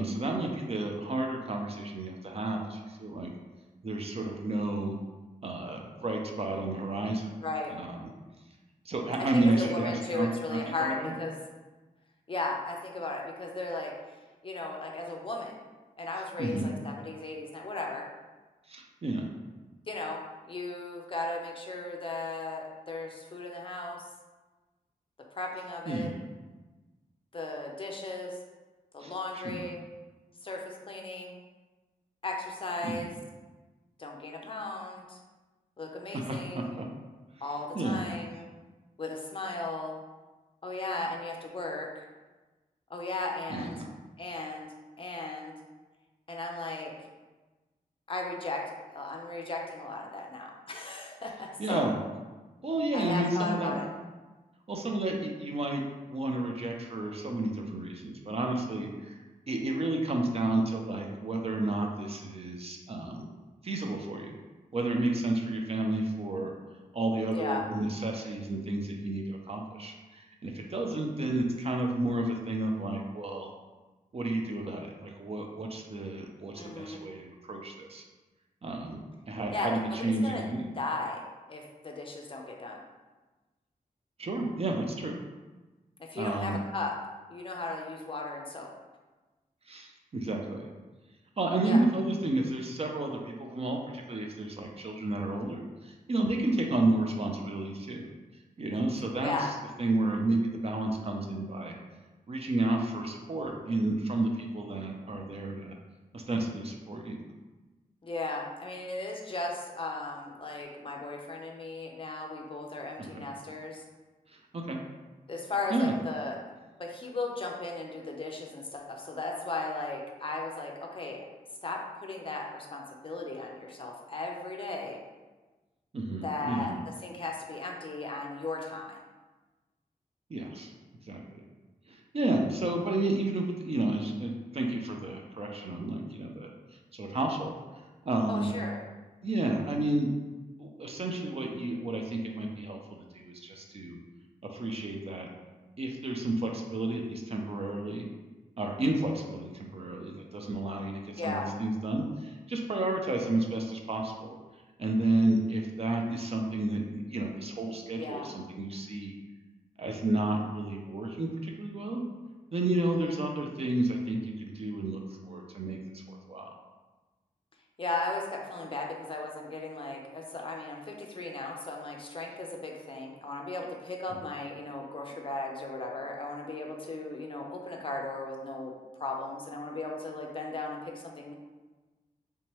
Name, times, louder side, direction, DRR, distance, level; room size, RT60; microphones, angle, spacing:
voice 1, 0.0-3.3 3.8-5.0 5.4-7.4 7.8-8.1 8.9-11.1 16.4-16.7 18.7-19.3 25.9-26.2 29.0-29.6 32.8-33.1 36.1-36.9 37.7-38.1 43.5-43.9 51.6-52.0 52.6-53.7 54.7-55.8 56.1-59.2 59.5-63.2 63.6-64.4 64.7-66.5 66.9-73.5 74.1-78.0 78.6-79.0 79.3-80.7 84.2-85.2 86.1-86.6 89.7-90.7 91.4-98.0 98.6-99.3 99.8-101.8 102.3-105.7 106.1-107.2 113.1-113.2 114.5-114.8 115.7-115.9 125.9-126.8 130.3-130.7 131.1-131.4 131.9-136.5 136.9-137.5 138.0-138.5 139.2-140.1 140.6-144.0 144.5-145.3 145.8-148.1 148.6-154.3 154.8-159.1 159.8-162.0 162.5-165.0 165.3-166.5, right 2 dB, 45° right, 2 dB, 0.4 m, -31 dB
voice 2, 7.4-7.7 9.3-11.4 12.3-13.9 14.4-15.6 16.0-18.1 19.9-20.2 20.5-24.1 25.3-26.1 27.3-28.4 28.9-29.8 30.4-31.3 32.2-33.1 34.0-35.2 35.8-36.8 37.4-38.5 39.0-39.9 40.6-42.0 42.9-43.8 44.2-44.7 45.0-45.5 46.3-46.9 48.1-51.9 52.9-53.9 67.3-67.6 76.6-77.0 79.5-80.4 80.8-82.8 86.0-86.9 87.3-88.7 91.6-91.8 99.2-99.5 108.0-113.8 115.3-116.4 116.8-121.2 121.6-125.0 126.2-126.7 127.0-129.0 138.3-138.8 151.2-151.5 157.9-158.3 162.8-163.2 167.8-178.7 179.0-181.3, left 2 dB, 35° left, 1 dB, 0.5 m, -36 dB
3.3 x 3.0 x 3.0 m, 1.2 s
wide cardioid pair, 130°, 15 cm